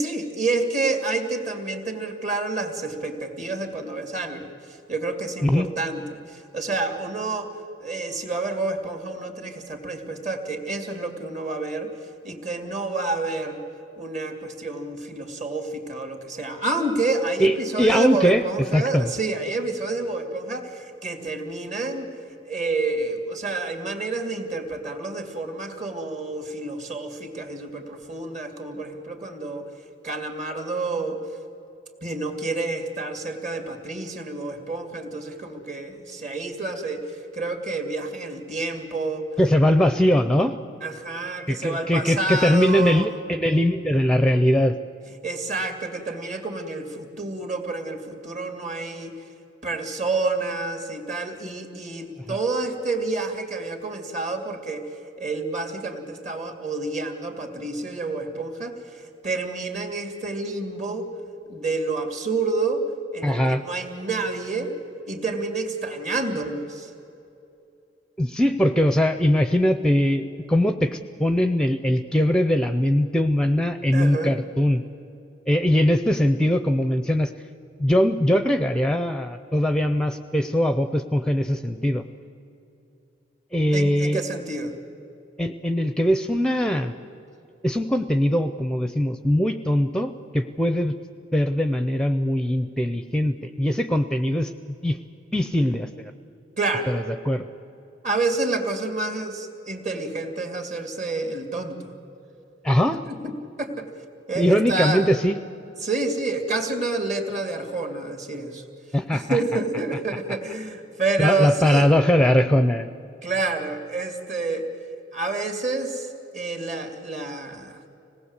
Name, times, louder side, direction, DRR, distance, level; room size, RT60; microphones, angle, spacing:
voice 1, 0.0-7.5 7.8-11.9 12.2-13.6 14.0-22.1 22.5-29.7 30.0-31.2 32.0-39.3 40.8-43.1 45.2-49.1 49.6-54.9 55.2-61.1 61.5-62.8 63.1-64.7 65.1-66.9 73.9-74.3 83.7-84.7 96.6-96.9 98.0-101.9 103.1-103.9 104.3-105.2 105.8-108.6 109.1-111.9 113.2-114.7 115.1-116.1 116.3-117.9, right 3 dB, 40° right, 5 dB, 2.6 m, -29 dB
voice 2, 17.4-18.4 18.7-19.1 39.4-40.6 41.5-44.8 52.3-52.4 63.2-63.6 68.2-74.8 75.5-77.3 77.8-82.0 83.5-84.2 85.4-86.9 87.6-91.0 91.3-94.5 94.8-95.0 95.3-96.1 96.9-97.5 102.6-103.0 104.4-105.4 108.9-109.4 111.2-112.9, left 1 dB, 5° left, 9 dB, 0.6 m, -21 dB
26.0 x 19.0 x 8.1 m, 2.8 s
head